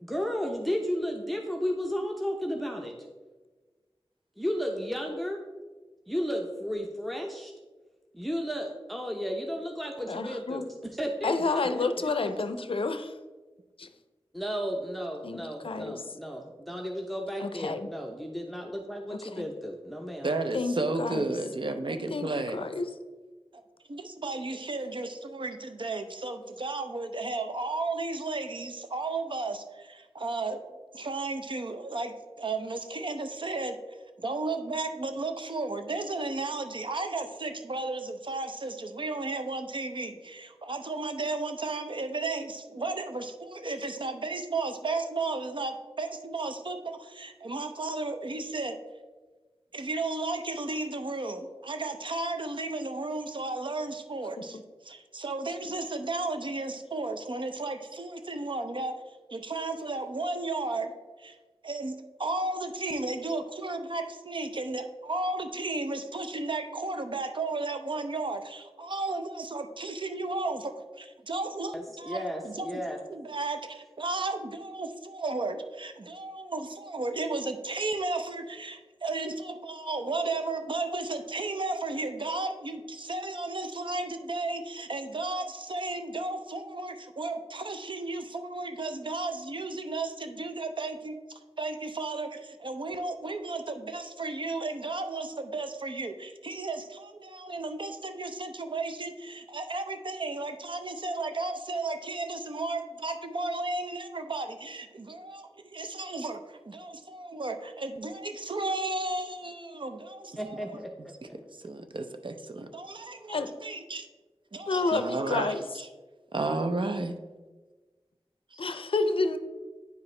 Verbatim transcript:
Girl, did you look different? We was all talking about it. You look younger. You look refreshed. You look, oh yeah, you don't look like what you've been through. I thought I looked what I've been through. No, no, Thank no, no, no. Don't even go back okay. there. No, you did not look like what okay. you've been through. No, ma'am. That is Thank so good. Yeah, make it play. That's why you shared your story today. So God would have all these ladies, all of us, uh, trying to, like uh, Miz Candace said, don't look back, but look forward. There's an analogy. I got six brothers and five sisters. We only had one T V. I told my dad one time, if it ain't whatever sport, if it's not baseball, it's basketball. If it's not basketball, it's football. And my father, he said, if you don't like it, leave the room. I got tired of leaving the room, so I learned sports. So there's this analogy in sports when it's like fourth and one. You got, you're trying for that one yard, and all the team, they do a quarterback sneak, and the, all the team is pushing that quarterback over that one yard. All of us are pushing you over. Don't look back. Yes, don't yes. look back. God, go forward. Go forward. It was a team effort in football, whatever, but it was a team effort here. God, you said it on this line today, and God's saying, go forward. We're pushing you forward because God's using us to do that. Thank you. Thank you, Father. And we don't we want the best for you, and God wants the best for you. He has come in the midst of your situation, uh, everything, like Tanya said, like I've said, like Candace and Mark, Doctor Marlene and everybody. Girl, it's over. Go forward and break through. Go forward. Excellent. That's excellent. Don't make no speech. I love you guys. All right.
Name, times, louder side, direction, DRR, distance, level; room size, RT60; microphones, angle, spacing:
voice 1, 0.0-3.0 4.4-5.4 6.1-7.5 8.1-12.3 14.3-20.3 71.7-73.0 110.4-111.4, equal, ahead, 1 dB, 0.6 m, -33 dB
voice 2, 10.1-10.6 11.2-13.1 13.8-13.9 15.2-16.0 17.4-17.9 19.1-19.5 20.5-21.3 22.1-22.9 54.4-54.6 113.3-113.5 114.7-115.6 118.6-119.4, left 3 dB, 65° left, 9 dB, 0.5 m, -30 dB
voice 3, 20.2-22.7 23.9-30.6 30.9-33.8 34.2-48.8 49.7-54.6 54.8-59.0 59.3-60.9 61.2-61.4 61.6-72.8 73.1-91.2 91.6-110.8 111.6-114.0 114.5-115.9 116.3-117.1 118.5-118.6, right 3 dB, 55° right, 7 dB, 0.6 m, -34 dB
9.2 x 4.7 x 3.2 m, 1.3 s
wide cardioid pair, 50°, 10 cm